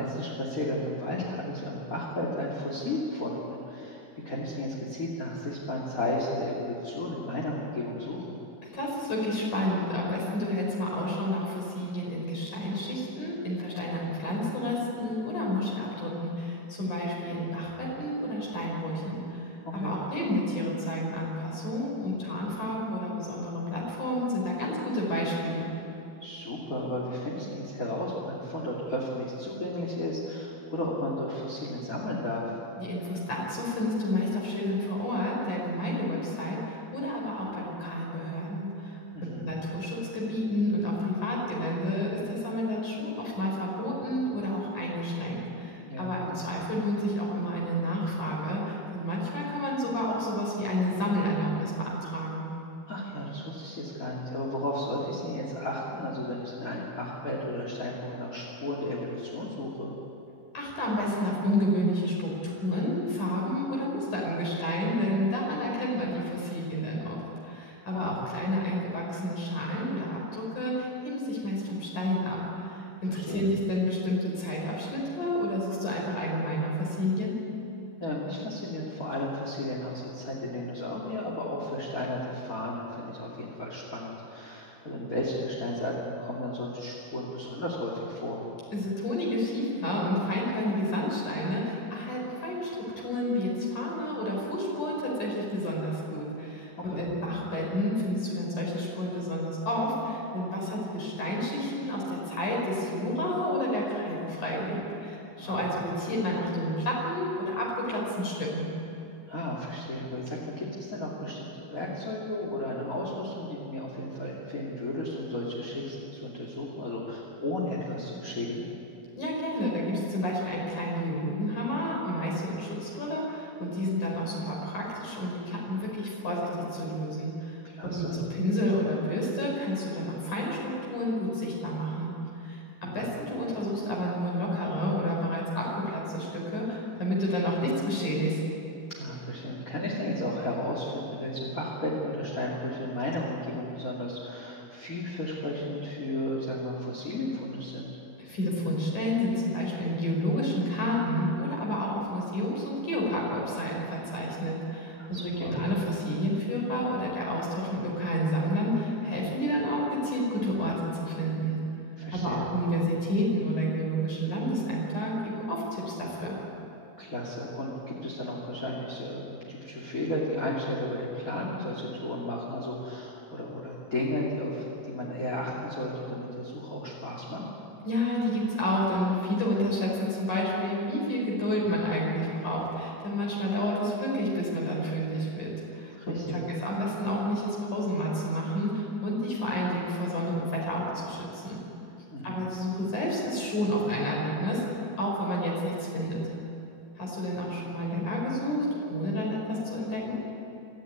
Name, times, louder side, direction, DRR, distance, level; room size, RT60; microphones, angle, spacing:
voice 1, 0.0-8.4 19.7-20.0 26.2-32.6 39.1-39.5 45.8-46.4 52.9-59.9 67.9-68.3 73.1-73.5 78.0-88.5 96.9-97.1 105.4-105.7 109.3-118.7 127.6-128.2 132.8-133.1 138.9-147.9 155.0-155.6 162.0-162.5 167.0-177.5 186.0-186.4 192.1-192.4 197.5-197.6, left 1 dB, 25° left, -5 dB, 2.6 m, -34 dB
voice 2, 8.6-25.7 32.8-52.4 60.5-77.3 88.7-92.7 93.0-108.7 119.2-127.6 127.8-138.4 148.2-161.6 162.1-166.4 177.8-191.6 192.2-194.6 195.0-196.3 197.0-200.2, equal, 50° left, -2 dB, 6.0 m, -30 dB
25.0 x 14.5 x 9.6 m, 2.8 s
omnidirectional pair, 4.7 m